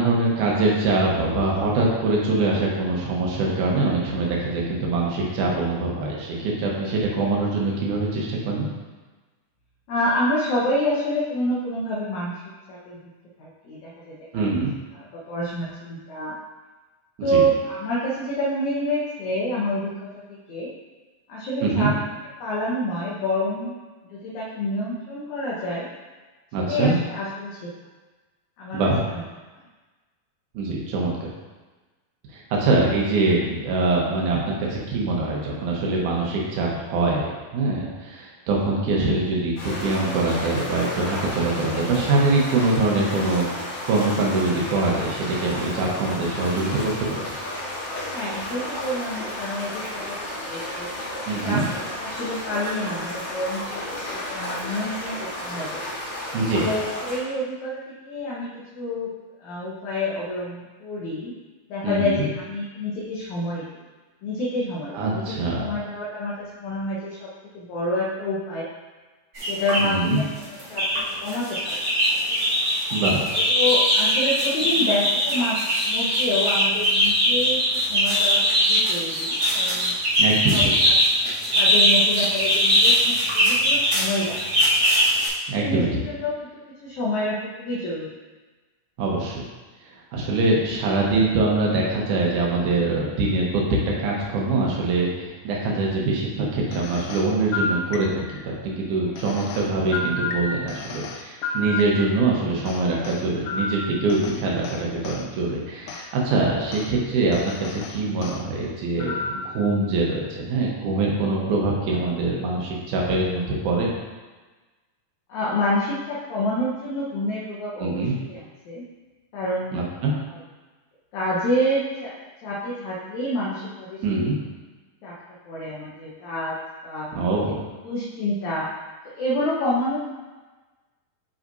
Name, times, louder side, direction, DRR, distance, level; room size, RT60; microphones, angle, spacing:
voice 1, 0.0-8.7 14.3-14.7 17.3-17.4 21.6-21.9 26.5-26.9 28.7-29.0 30.5-31.3 32.3-47.3 51.3-51.6 56.3-56.6 61.8-62.3 64.9-65.7 69.8-70.2 72.9-73.2 80.2-80.7 85.5-85.9 89.0-89.5 90.1-113.9 117.8-118.2 119.7-120.1 124.0-124.4 127.1-127.6, right 3 dB, 70° right, -3 dB, 2.5 m, -23 dB
voice 2, 9.9-12.4 12.7-13.1 13.4-14.4 14.9-16.3 17.2-20.7 21.3-21.9 22.4-23.8 24.1-25.9 26.7-27.7 28.6-28.8 29.1-29.2 48.1-50.1 50.4-50.9 51.4-51.6 52.0-55.8 56.6-59.1 59.4-61.3 61.7-63.8 64.2-65.2 65.5-67.3 67.5-68.7 69.5-71.8 73.5-75.6 75.8-80.0 80.5-81.0 81.5-84.8 85.6-86.5 86.8-88.1 99.0-99.3 111.2-111.3 115.3-118.8 119.3-119.8 120.3-120.4 121.1-124.3 125.0-125.2 125.5-126.6 126.8-127.1 127.5-128.7 129.2-130.0, left 1 dB, 70° left, -6 dB, 2.1 m, -28 dB
sound 1, 39.6-57.2, left 1 dB, 50° left, 2.9 m, -32 dB
sound 2, 69.3-69.8 70.4-71.0 71.3-85.3, equal, 35° right, 1.9 m, -21 dB
sound 3, 96.7-98.5 99.1-102.3 102.6-105.3 105.9-106.1 106.7-106.9 107.3-108.4 109.0-109.6, left 3 dB, 90° left, 1.6 m, -32 dB
9.1 x 4.9 x 2.7 m, 1.3 s
omnidirectional pair, 4.0 m